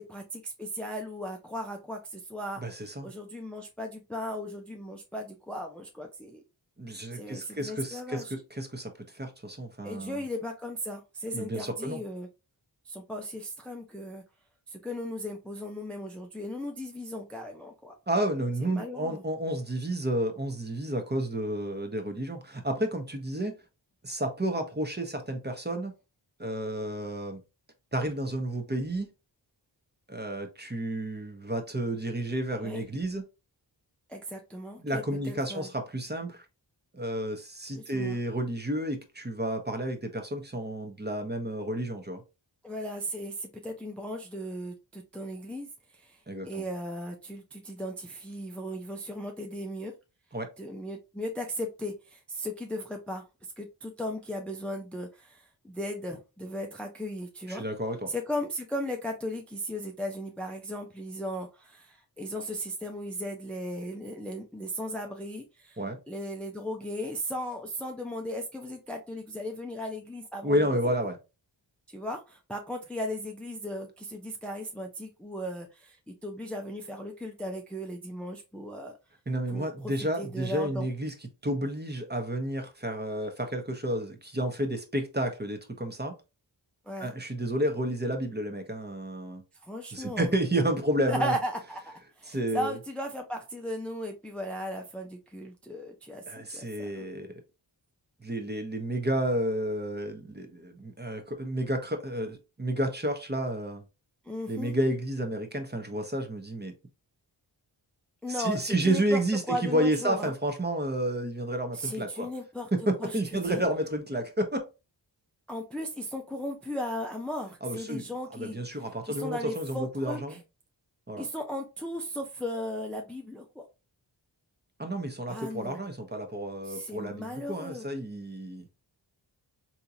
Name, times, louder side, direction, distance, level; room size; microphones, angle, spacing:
voice 1, 0.0-2.6 3.0-6.4 7.1-8.3 9.8-12.3 12.9-14.2 14.7-17.9 18.6-19.2 32.6-32.8 34.1-35.7 37.7-38.2 42.6-49.9 50.6-53.3 53.6-57.6 58.1-65.8 66.1-70.8 71.9-78.9 79.5-79.9 80.2-80.9 86.8-87.1 89.6-90.3 91.1-97.1 104.2-104.7 108.2-109.2 109.5-110.3 111.7-112.7 113.0-113.1 113.4-113.6 115.5-120.4 121.2-123.7 125.3-125.9 126.6-127.9, equal, 5° left, 0.6 m, -36 dB
voice 2, 2.6-3.1 6.8-10.2 11.3-12.0 18.1-23.5 24.0-25.9 26.4-27.4 27.9-29.1 30.1-33.2 34.8-36.4 36.9-42.2 46.3-46.6 50.3-50.5 57.5-58.1 65.8-66.0 70.4-71.2 79.3-81.1 81.4-86.1 87.0-89.4 89.9-91.3 92.3-92.7 96.3-97.3 98.2-103.8 104.5-106.7 108.3-112.3 112.7-114.6 117.6-120.4 121.1-121.2 124.8-128.7, right 1 dB, 20° right, 0.9 m, -31 dB
3.5 x 2.8 x 2.6 m
cardioid pair, 45°, 45 cm